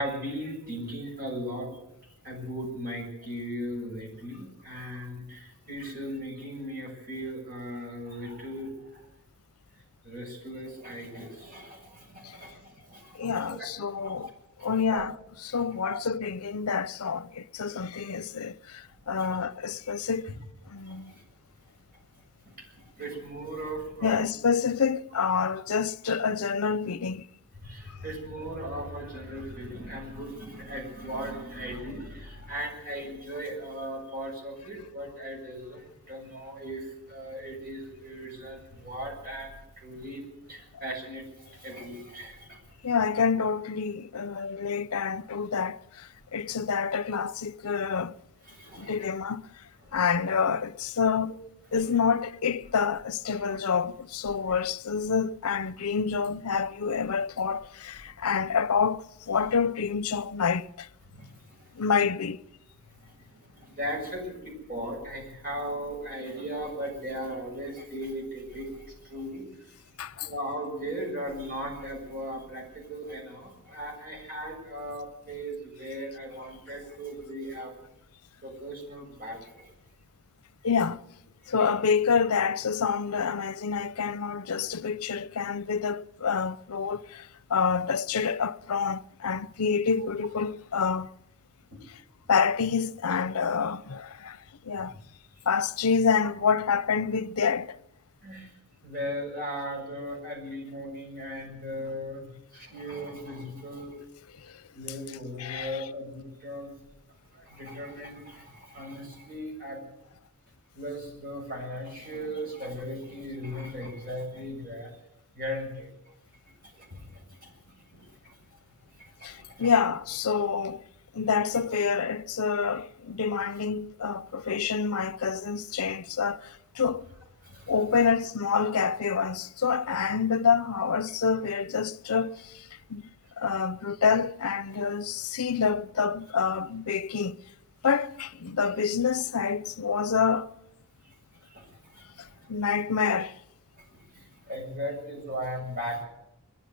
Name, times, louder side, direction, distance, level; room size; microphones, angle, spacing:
voice 1, 0.0-1.7 2.2-9.1 10.0-13.7 14.0-14.3 14.6-15.0 15.5-15.8 19.1-19.3 20.7-21.2 22.6-24.2 27.6-40.2 40.5-42.8 48.4-49.1 49.8-49.9 51.7-51.8 53.5-53.6 54.4-54.5 61.0-61.7 62.9-69.7 70.2-77.7 78.4-79.7 94.8-95.0 98.2-98.5 98.8-104.0 104.7-106.7 107.3-109.8 110.7-114.9 115.4-115.9 116.6-117.5 117.9-118.4 118.9-119.7 127.4-127.8 141.0-141.2 141.4-142.6 143.8-146.1, equal, 40° right, 7.4 m, -38 dB
voice 2, 13.1-14.3 14.6-15.1 15.4-20.3 20.7-21.1 24.0-27.2 42.8-48.1 48.8-49.5 49.9-51.4 51.7-60.9 61.7-62.4 70.0-70.3 80.6-81.0 81.5-91.1 92.3-94.4 94.6-94.9 95.5-97.8 104.5-104.6 105.4-105.9 119.2-120.8 121.1-127.0 127.7-133.0 133.4-137.4 137.8-140.5 142.2-143.4, left 6 dB, 75° left, 0.6 m, -27 dB
21.5 x 14.0 x 9.3 m
head